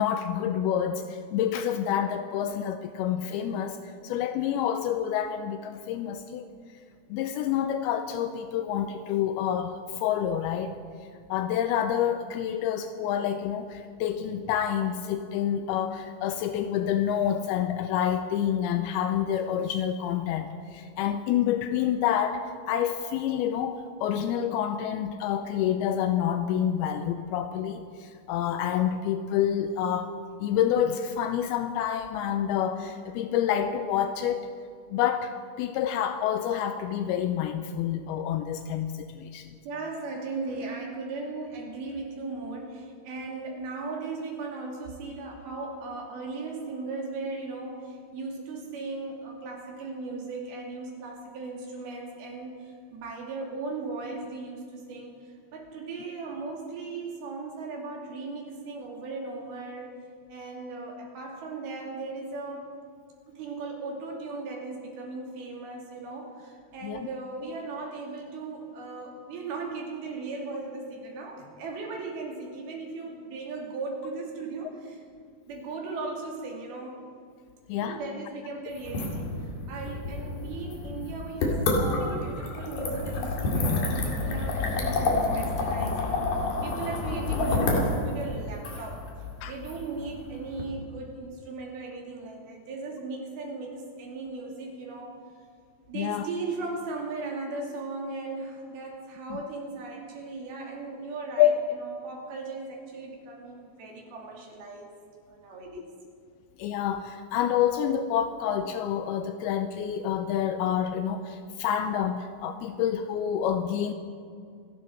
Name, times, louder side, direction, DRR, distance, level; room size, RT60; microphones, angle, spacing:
voice 1, 0.0-6.5 7.1-10.8 11.3-30.2 30.4-34.5 34.9-39.5 66.8-67.1 77.7-78.0 89.4-89.5 96.0-96.3 99.3-99.4 101.4-101.5 106.6-113.9, left 9 dB, 85° left, 9 dB, 2.5 m, -28 dB
voice 2, 39.6-59.9 60.3-62.7 63.3-75.0 75.5-77.0 77.8-89.1 89.4-95.1 95.9-104.9 105.3-105.9, right 3 dB, 70° right, -1 dB, 4.4 m, -37 dB
sound 1, 78.7-90.6, left 2 dB, 60° left, 3.7 m, -29 dB
27.0 x 12.0 x 4.4 m, 2.2 s
omnidirectional pair, 4.6 m